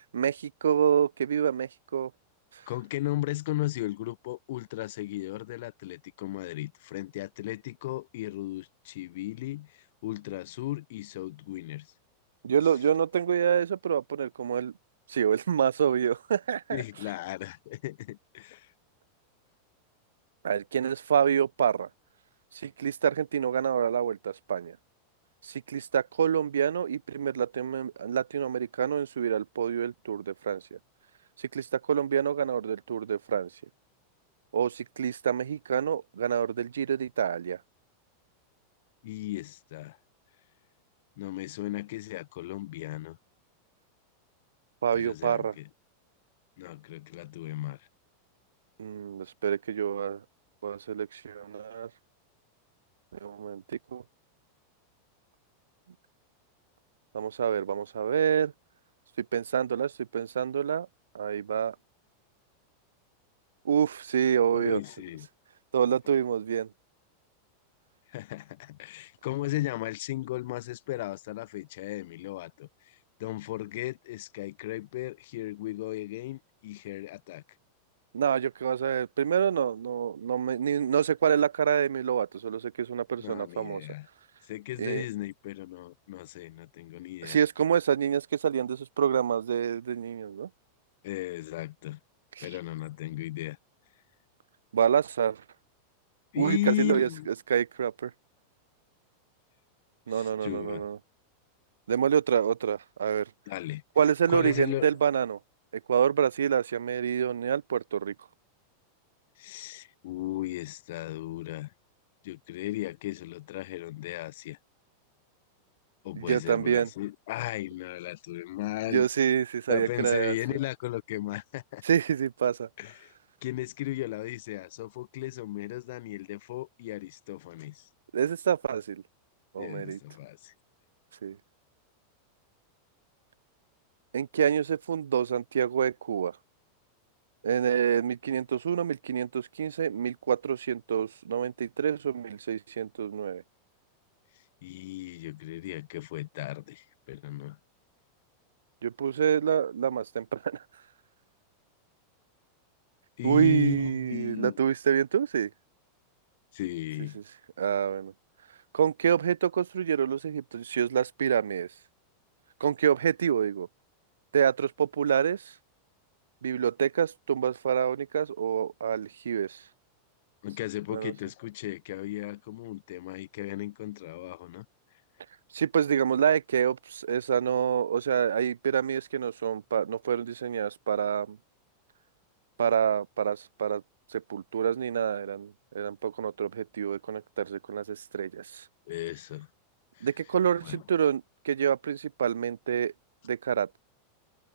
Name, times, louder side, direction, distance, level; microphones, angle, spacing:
voice 1, 0.1-2.1 12.4-14.7 15.1-16.8 20.4-21.9 22.5-24.8 25.4-30.8 31.4-33.5 34.5-37.6 44.8-45.5 48.8-50.2 50.6-51.9 53.2-53.6 53.9-54.0 57.1-58.5 59.2-60.9 61.1-61.7 63.7-64.8 65.7-66.7 78.1-83.8 84.8-85.1 87.2-90.5 92.4-92.5 94.7-95.4 96.4-98.1 100.1-101.0 101.9-103.3 104.0-105.4 105.9-108.1 116.1-116.9 118.9-120.4 121.8-122.7 128.1-129.0 129.5-130.0 131.2-131.4 134.1-136.4 137.4-143.4 148.8-150.6 153.2-155.5 157.6-158.1 158.7-161.7 162.6-163.7 164.3-165.4 166.4-169.6 170.9-171.1 175.5-181.4 182.6-183.8 184.1-188.6 190.0-192.9 193.2-193.8, right 8 dB, 65° right, 0.5 m, -27 dB
voice 2, 2.7-11.9 16.7-18.7 39.0-40.0 41.2-43.2 44.9-45.7 46.6-47.8 64.5-65.3 68.1-77.4 83.2-84.1 84.5-87.4 91.0-92.0 92.4-93.6 96.3-97.3 100.1-100.9 103.5-103.8 104.3-104.9 109.4-111.7 112.2-114.6 116.0-119.1 119.7-121.8 122.8-123.1 123.4-127.9 129.6-130.5 144.6-147.6 153.2-154.6 156.5-157.2 170.4-174.7 188.9-189.5 190.0-190.1 190.6-190.8, left 16 dB, 55° left, 2.2 m, -36 dB
figure-of-eight pair, 90°, 0 cm